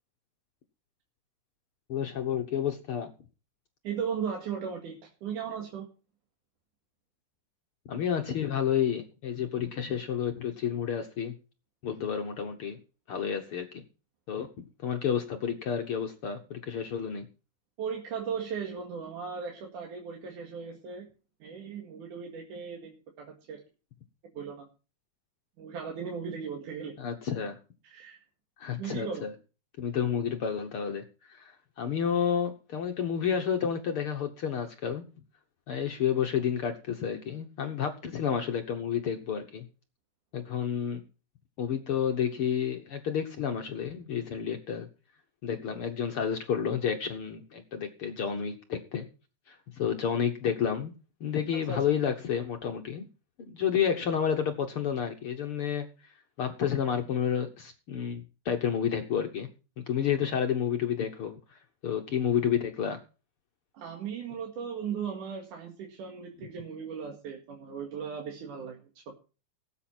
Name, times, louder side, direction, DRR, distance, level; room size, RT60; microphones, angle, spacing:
voice 1, 1.9-3.1 7.9-11.3 11.8-12.8 13.1-13.8 14.3-17.3 27.0-27.6 28.6-29.3 29.8-35.0 35.7-39.6 40.3-41.0 41.6-44.9 45.4-49.0 49.5-50.9 51.2-53.0 53.5-55.9 56.4-59.5 59.9-63.0, left 8 dB, 60° left, 4 dB, 1.6 m, -30 dB
voice 2, 3.8-5.9 17.8-21.1 21.4-23.6 24.3-24.7 25.6-26.9 27.8-28.2 28.8-29.3 51.7-51.9 63.7-69.0, right 6 dB, 85° right, 2 dB, 3.4 m, -37 dB
17.5 x 8.2 x 4.4 m, 0.34 s
omnidirectional pair, 3.5 m